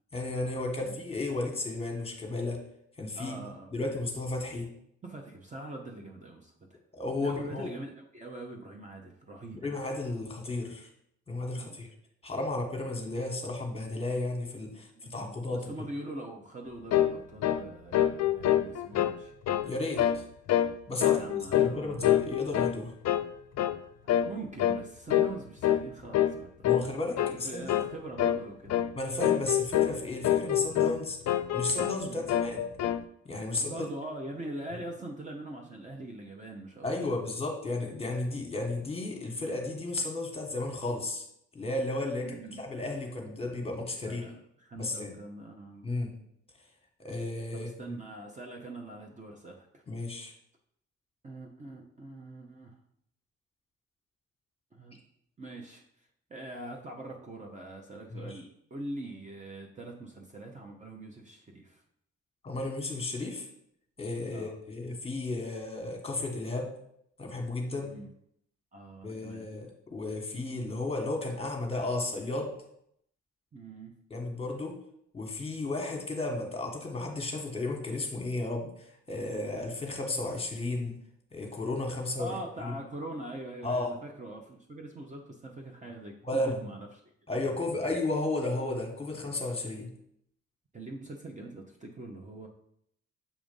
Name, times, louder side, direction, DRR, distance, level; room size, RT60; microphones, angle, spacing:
voice 1, 0.1-2.6 3.0-3.4 3.7-4.7 6.9-7.7 9.6-10.9 11.3-11.9 12.2-15.7 19.6-20.2 20.9-21.2 21.5-22.9 26.6-27.8 28.9-31.2 31.5-32.6 33.2-33.8 36.8-41.2 41.5-44.2 44.8-45.1 45.8-46.1 47.0-47.7 49.9-50.3 58.1-58.3 62.4-63.5 64.0-66.7 67.2-67.9 69.0-72.5 74.1-74.8 75.1-80.9 81.3-82.7 83.6-83.9 86.2-86.6 87.3-89.9, left 2 dB, 20° left, 2 dB, 1.4 m, -33 dB
voice 2, 3.1-3.7 5.0-6.8 7.2-9.7 11.5-11.8 14.9-19.3 21.0-22.1 24.2-26.9 27.3-28.8 32.0-32.3 33.6-36.9 37.1-37.2 42.1-42.6 44.0-45.9 47.5-49.8 51.2-52.8 54.7-55.0 55.4-61.8 64.3-64.6 67.8-68.1 68.7-69.5 73.5-73.9 82.2-87.0 87.4-87.9 89.1-89.3 90.7-92.5, right 2 dB, 25° right, 0 dB, 0.8 m, -43 dB
sound 1, 16.9-17.2 17.4-17.7 17.9-19.2 19.5-19.7 20.0-20.2 20.5-20.7 21.0-21.8 22.0-22.8 23.0-23.3 23.6-23.8 24.1-24.3 24.6-24.8 25.1-25.4 25.6-25.8 26.1-26.4 26.6-26.9 27.2-27.4 27.7-27.9 28.2-28.4 28.7-28.9 29.2-30.0 30.2-31.0 31.3-32.0 32.3-33.0, left 11 dB, 60° left, 0.5 m, -26 dB
7.1 x 2.5 x 5.3 m, 0.73 s
cardioid pair, 90°, 30 cm